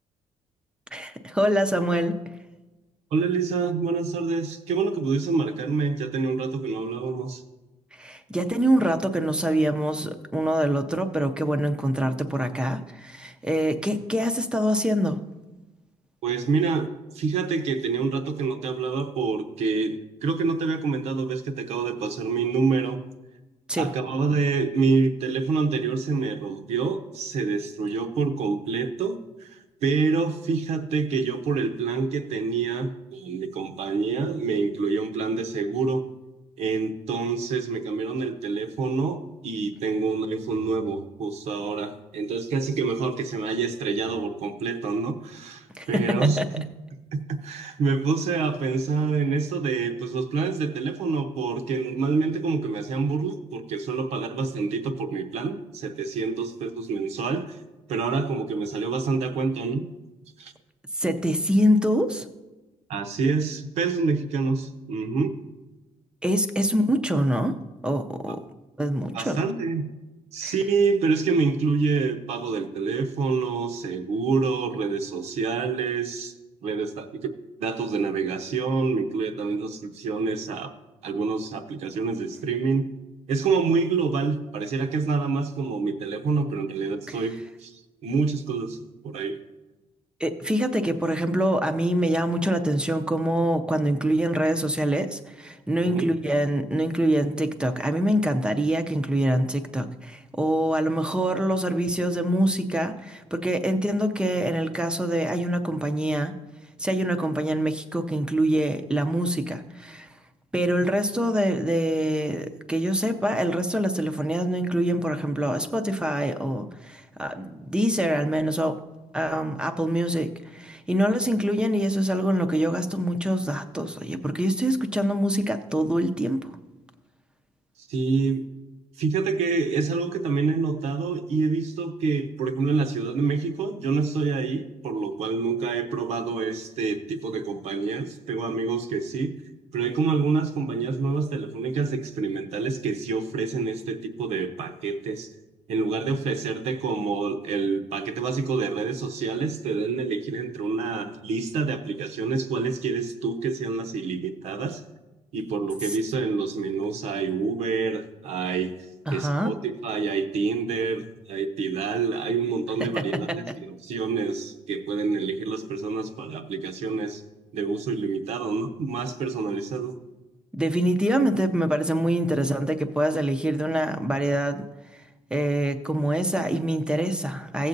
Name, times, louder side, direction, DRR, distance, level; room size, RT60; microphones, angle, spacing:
voice 1, 0.9-2.2 7.9-15.2 23.7-23.9 45.8-46.5 60.9-62.2 66.2-67.6 67.8-68.4 68.8-69.4 70.4-70.5 90.2-106.3 106.8-110.1 110.5-118.8 119.1-126.5 159.1-159.5 163.3-163.4 170.5-174.7 175.3-177.7, right 1 dB, 10° right, 7 dB, 0.5 m, -25 dB
voice 2, 3.1-7.4 16.2-16.9 17.1-23.0 23.7-36.0 36.6-46.7 47.1-57.6 57.9-59.9 60.4-60.5 62.9-65.4 69.1-69.9 70.3-76.3 76.6-80.7 81.0-82.9 83.3-88.8 89.0-89.4 95.8-96.1 127.8-128.4 129.0-139.3 139.7-145.3 145.7-154.8 155.3-158.8 159.1-167.2 167.5-170.0, right 4 dB, 70° right, 8 dB, 0.8 m, -27 dB
16.5 x 7.3 x 2.6 m, 1.1 s
cardioid pair, 145°, 11 cm